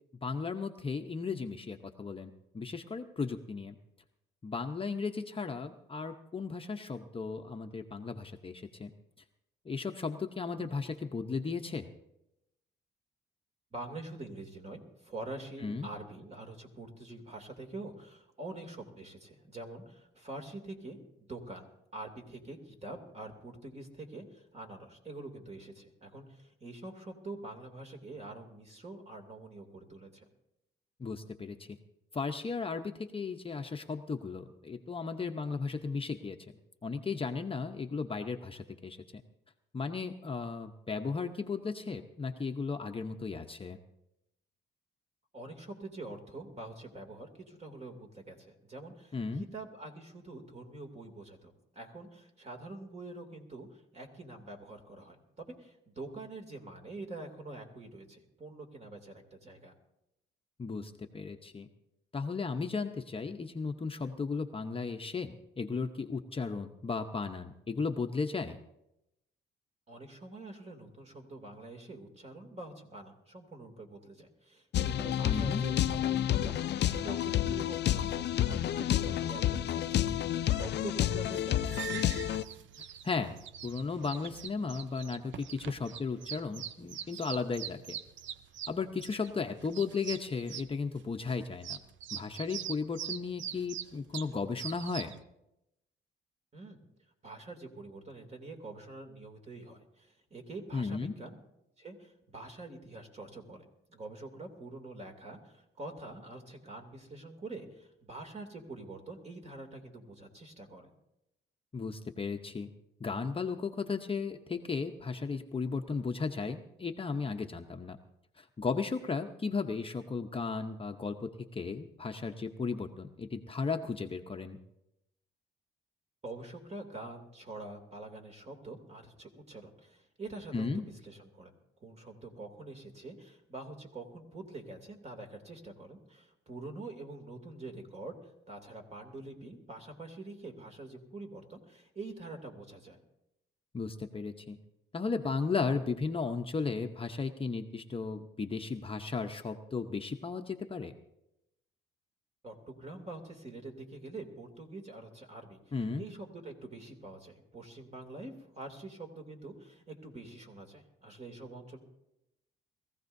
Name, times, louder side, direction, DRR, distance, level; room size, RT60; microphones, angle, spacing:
voice 1, 0.2-3.8 4.4-8.9 9.6-11.9 15.6-15.9 31.0-31.8 32.1-36.4 36.8-39.2 39.7-43.8 49.1-49.5 60.6-61.7 62.1-68.6 75.2-75.6 83.0-88.0 88.7-91.8 92.1-95.1 100.7-101.1 111.7-112.7 113.0-118.0 118.4-124.6 130.5-130.8 143.7-144.6 144.9-150.9 155.7-156.0, left 4 dB, 30° left, 5 dB, 0.8 m, -35 dB
voice 2, 13.7-21.6 21.9-30.2 45.3-59.7 69.9-82.0 96.5-96.9 97.2-101.4 101.8-110.9 126.2-131.5 131.8-143.0 152.4-161.8, right 2 dB, 35° right, 4 dB, 2.6 m, -46 dB
sound 1, 74.7-82.4, left 11 dB, 60° left, 0.5 m, -30 dB
sound 2, 81.3-95.2, right 9 dB, 70° right, 0.7 m, -43 dB
22.0 x 15.0 x 2.7 m, 0.86 s
cardioid pair, 90°, 20 cm